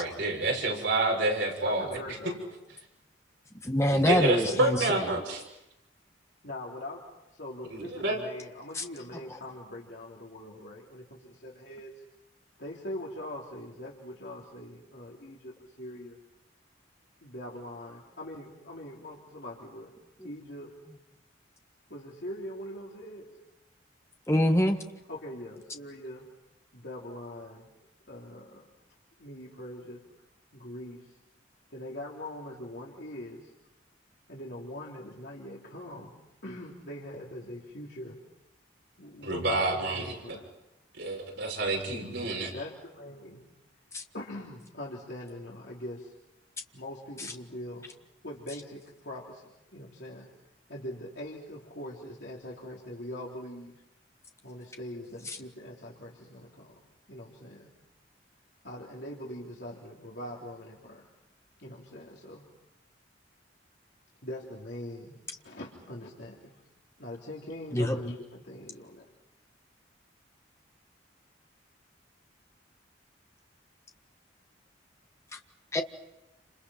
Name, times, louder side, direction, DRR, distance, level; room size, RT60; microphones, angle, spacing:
voice 1, 0.0-1.9 3.9-5.4 7.7-8.2 39.2-40.4 41.0-42.5, right 2 dB, 70° right, 1 dB, 6.3 m, -28 dB
voice 2, 1.6-2.5 6.4-11.9 12.6-16.2 17.2-20.0 20.2-20.7 21.9-23.3 25.1-26.3 26.7-27.7 28.1-28.6 29.2-30.0 30.5-31.2 31.7-33.5 34.3-36.2 36.4-38.2 39.0-40.5 41.9-42.1 42.5-43.4 44.1-46.1 46.7-47.9 48.2-50.3 50.7-53.8 54.4-57.7 58.6-61.1 61.6-62.4 64.2-66.6 67.0-69.0, left 1 dB, 60° left, -3 dB, 3.5 m, -42 dB
voice 3, 3.6-4.8 8.8-8.9 24.3-24.8 43.9-44.0 67.7-68.0 75.7-75.8, left 1 dB, 15° left, 4 dB, 1.6 m, -24 dB
29.5 x 28.0 x 5.8 m, 0.93 s
head